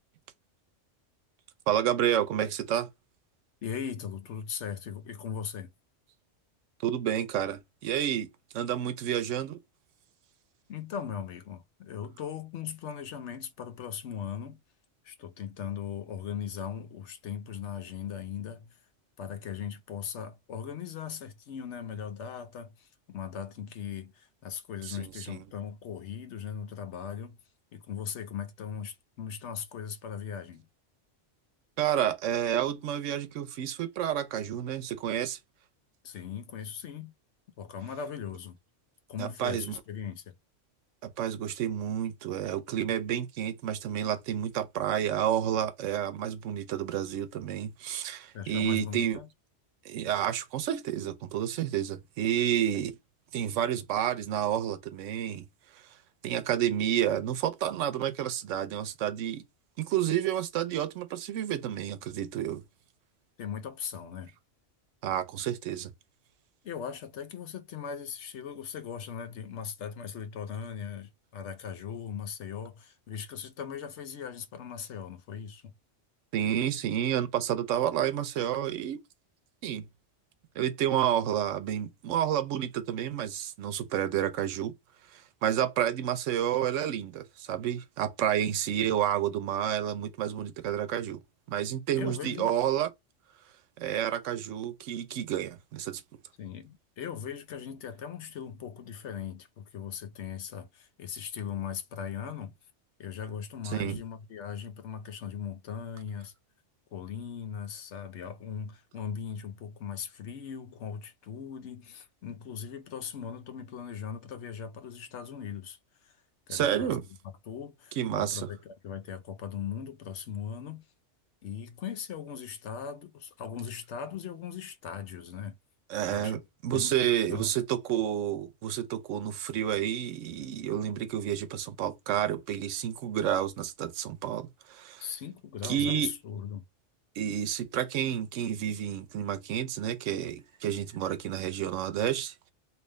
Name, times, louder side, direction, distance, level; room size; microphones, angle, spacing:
voice 1, 1.7-2.9 6.8-8.3 8.5-9.6 24.9-25.4 31.8-35.4 39.2-39.7 41.0-49.2 49.8-53.0 53.3-55.5 56.2-59.4 59.8-62.6 65.0-65.9 76.3-79.0 79.6-79.9 80.6-84.7 85.1-91.2 91.5-92.9 93.8-96.0 103.7-104.0 116.5-117.0 118.0-118.5 125.9-135.1 135.6-136.1 137.2-142.3, right 10 dB, 90° right, 1.0 m, -30 dB
voice 2, 3.6-5.7 10.7-14.6 15.0-18.8 19.2-27.4 27.7-30.7 36.0-37.1 37.6-38.6 39.1-40.3 48.3-49.3 63.4-64.3 66.6-75.6 91.9-92.6 96.4-102.5 103.0-106.3 106.9-116.2 116.5-117.0 117.4-120.8 121.4-125.6 126.1-126.4 126.7-127.5 135.0-136.6, left 8 dB, 70° left, 1.0 m, -39 dB
3.4 x 2.9 x 3.1 m
omnidirectional pair, 1.2 m